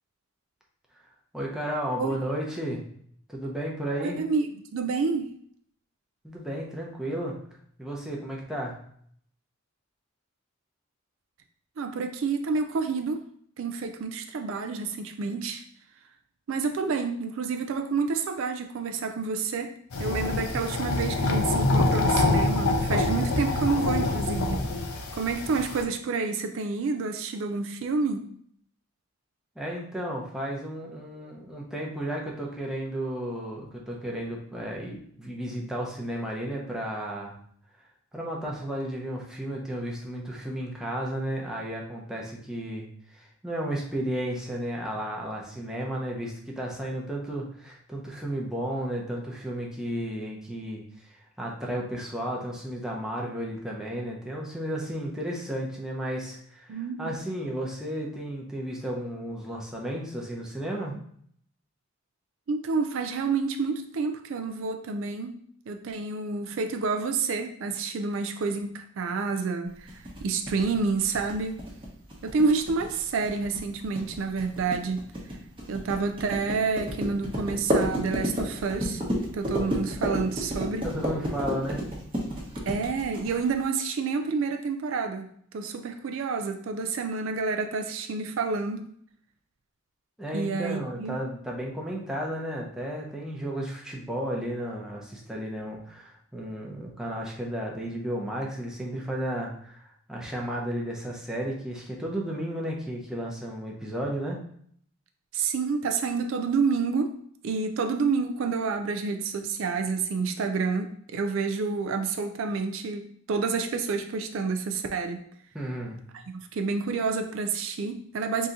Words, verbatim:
Oi, Carol, boa Oi, noite. Tudo bem por oi, aí? amigo, tudo bem? Tudo bem, tranquilo. E você, como é que tá? Ah, por aqui tá meio corrido, tenho feito muitos trabalhos recentemente, mas eu tô bem. Inclusive, eu tava com muita saudade de conversar com você. Eu lembro daquela última vez que a gente se encontrou no cinema. Faz muito tempo que eu não vou, inclusive. Como é que estão as coisas por aí? Você tem ido, assistido algum filme? É, então, faz um, um, um tempo já que eu tô querendo, que eu tô querendo é, ir visitar o cinema ali, né, pra, pra matar a saudade de ver um filme. Eu tenho visto muito filme em casa, né, aí acontece que não é uma experiência, né, a lá, a lá cinema, né, visto que tá saindo tanto, tanto filme bom, né, tanto filme que, que atrai o pessoal. Tem uns filmes da Marvel ali também, né, tem uns filmes, assim, interessantes, né, mas, Hum. assim, você tem, tem visto alguns lançamentos, assim, no cinema? Então, faz realmente muito tempo que eu não vou também. Eu tenho feito igual a você, assistido mais coisa em casa, streaming, sabe? Eu tenho visto mais série recentemente, na verdade. Eu tava até querendo começar The Last of Us, que tá todo mundo falando sobre. Todo mundo fala, né? É, e eu ainda não assisti nem a primeira temporada. Tô super curiosa. Toda semana a galera tá assistindo e falando. É, E aí, então, tá, tá bem comentada, né? Até tem jogos de futebol ali, né? Eu assisto ali, né? Um, um, um canal, acho que é da, da H B O Max. Ele sempre faz a, a chamada ali dessa série, que acho que é todo domingo, né? Que, que lança um episódio, né? sim, tá saindo todo domingo. E todo domingo, quando eu abro as redes sociais, assim, Instagram, eu vejo absolutamente todas as pessoas postando essa série. Uhum. Eu fiquei bem curiosa pra assistir. Ela é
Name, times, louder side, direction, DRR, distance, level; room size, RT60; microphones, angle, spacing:
voice 1, 1.3-2.8 3.3-4.2 6.2-7.3 7.8-8.8 29.6-37.3 38.1-42.9 43.1-61.0 80.8-81.8 90.2-104.4 115.5-116.0, right 1 dB, 5° right, -3 dB, 0.6 m, -33 dB
voice 2, 4.0-4.5 4.7-5.3 11.8-13.2 13.6-15.6 16.5-19.7 20.0-24.7 25.1-28.2 56.7-57.1 62.5-65.4 65.7-71.6 72.2-75.0 75.7-79.0 79.3-80.9 82.7-85.3 85.5-88.9 90.3-91.2 105.3-107.2 107.4-115.2 116.5-118.5, right 4 dB, 60° right, 5 dB, 0.4 m, -29 dB
sound 1, 19.9-25.8, left 2 dB, 85° left, 0.6 m, -25 dB
sound 2, 69.9-83.6, equal, 25° right, 1.0 m, -31 dB
3.7 x 2.8 x 3.8 m, 0.64 s
head